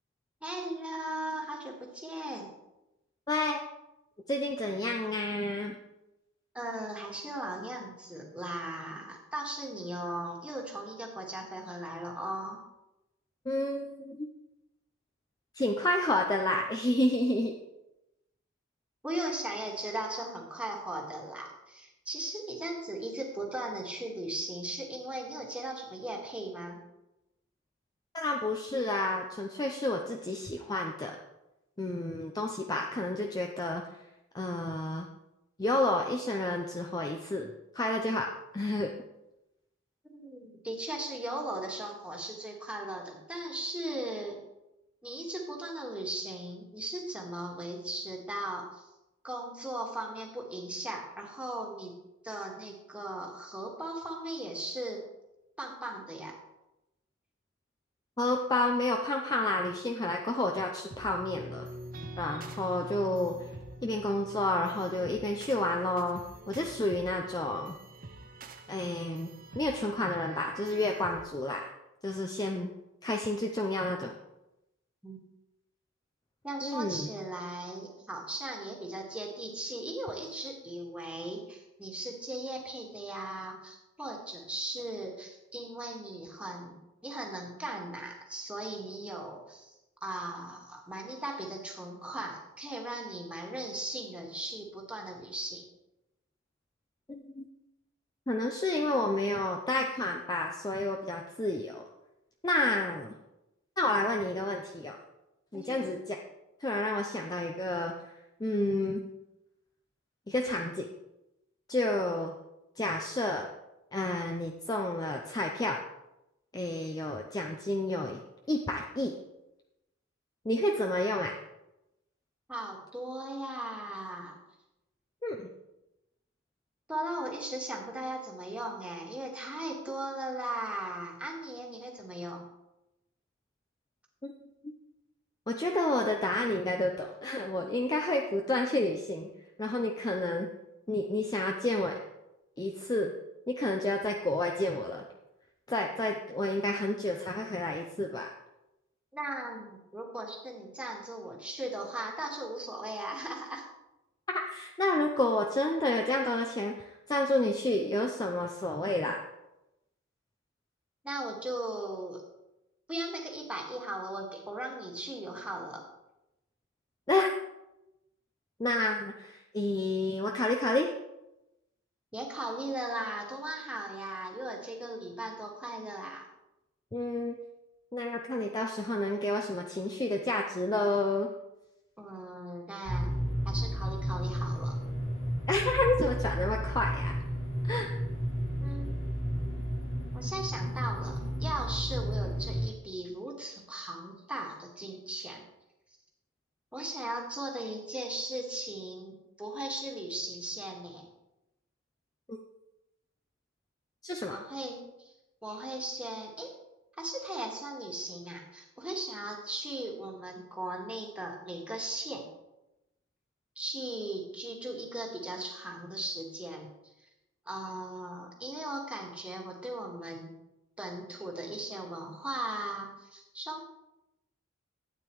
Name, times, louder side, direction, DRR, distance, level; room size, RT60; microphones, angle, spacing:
voice 1, 0.4-2.5 6.5-12.6 19.0-26.8 40.0-44.4 45.0-48.8 49.2-52.0 52.2-55.0 55.6-56.4 75.0-75.2 76.4-89.7 90.0-95.7 105.5-106.0 122.5-124.4 126.9-132.5 149.1-153.7 161.0-162.2 162.9-165.8 172.1-176.3 182.0-183.1 183.4-184.8 187.6-187.7 188.6-189.0 189.2-189.3 190.1-195.5 196.7-201.1 204.3-205.1 205.4-206.5 207.0-212.2 213.6-216.7 217.4-220.3 220.8-223.6, right 1 dB, 5° right, -1 dB, 1.7 m, -38 dB
voice 2, 3.3-3.6 4.3-5.8 13.5-14.3 15.5-17.5 28.1-31.2 31.8-34.0 34.3-35.1 35.6-38.9 58.2-61.7 62.2-63.5 63.8-67.7 68.7-71.7 72.0-72.7 73.0-74.2 76.6-77.1 97.1-97.5 98.3-101.9 102.4-103.1 103.8-105.0 105.5-106.2 106.6-109.0 110.3-110.9 111.7-112.3 112.8-113.5 113.9-115.8 116.5-118.2 118.5-119.1 120.4-121.4 125.2-125.5 134.2-134.3 135.5-139.3 139.6-140.5 140.9-142.0 142.6-143.1 143.5-145.1 145.7-148.3 154.3-159.2 167.1-167.3 168.6-170.9 176.9-177.4 177.9-181.3 185.5-187.2 187.6-187.9 202.3-202.4 204.0-204.4, left 2 dB, 20° left, 2 dB, 0.5 m, -30 dB
sound 1, 60.9-71.3, right 1 dB, 45° right, 0.7 m, -46 dB
sound 2, 182.8-192.7, equal, 45° left, 3.3 m, -33 dB
12.0 x 8.8 x 3.1 m, 0.92 s
head